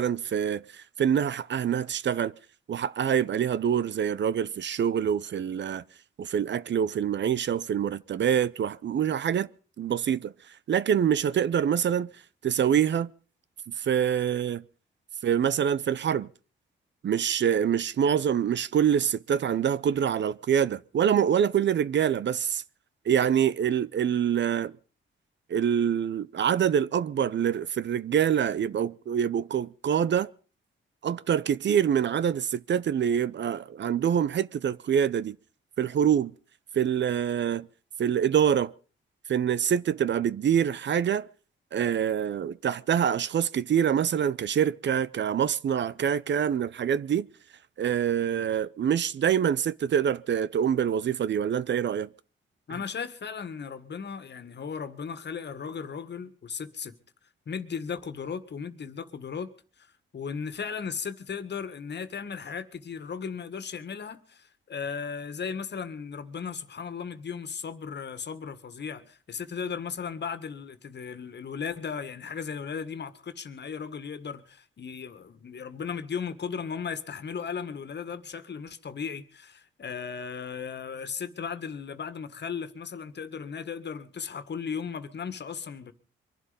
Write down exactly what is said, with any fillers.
في في انها حقها انها تشتغل، وحقها يبقى ليها دور زي الراجل في الشغل وفي ال وفي الاكل وفي المعيشه وفي المرتبات، ومش حاجات بسيطه، لكن مش هتقدر مثلا تساويها في في مثلا في الحرب. مش مش معظم مش كل الستات عندها قدره على القياده، ولا م- ولا كل الرجاله، بس يعني ال ال العدد الأكبر لل- في الرجالة يبقوا يبقوا ق- قادة أكتر كتير من عدد الستات اللي يبقى عندهم حتة القيادة دي في الحروب، في ال- في الإدارة، في إن الست تبقى بتدير حاجة آه، تحتها أشخاص كتيرة، مثلا كشركة كمصنع ك ك من الحاجات دي. آه، مش دايما ست تقدر ت- تقوم بالوظيفة دي، ولا أنت إيه رأيك؟ انا شايف فعلا ان ربنا، يعني هو ربنا خالق الراجل راجل والست ست، مدي لده قدرات ومدي لده قدرات، وان فعلا الست تقدر ان هي تعمل حاجات كتير الراجل ما يقدرش يعملها. آه زي مثلا ربنا سبحان الله مديهم الصبر، صبر فظيع. الست تقدر مثلا بعد ال- ال- الولادة، يعني حاجة زي الولادة دي ما اعتقدش ان اي راجل يقدر ي... ربنا مديهم القدرة ان هم يستحملوا ألم الولادة ده بشكل مش طبيعي. آه، الست بعد ال... بعد ما تخلف مثلا تقدر ان هي تقدر تصحى كل يوم، ما بتنامش اصلا،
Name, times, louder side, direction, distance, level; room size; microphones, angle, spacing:
voice 1, 0.0-2.3 2.7-5.8 6.2-9.5 9.8-10.3 10.7-12.1 12.4-13.1 13.8-14.6 15.2-16.3 17.0-22.6 23.1-24.7 25.5-30.3 31.0-35.4 35.8-36.3 36.7-37.7 38.0-38.7 39.3-41.3 41.7-47.3 47.8-52.1, right 8 dB, 60° right, 0.7 m, -25 dB
voice 2, 52.7-56.9 57.5-59.5 59.8-59.9 60.1-85.9, left 6 dB, 55° left, 1.8 m, -36 dB
24.0 x 11.5 x 5.2 m
cardioid pair, 90°, 21 cm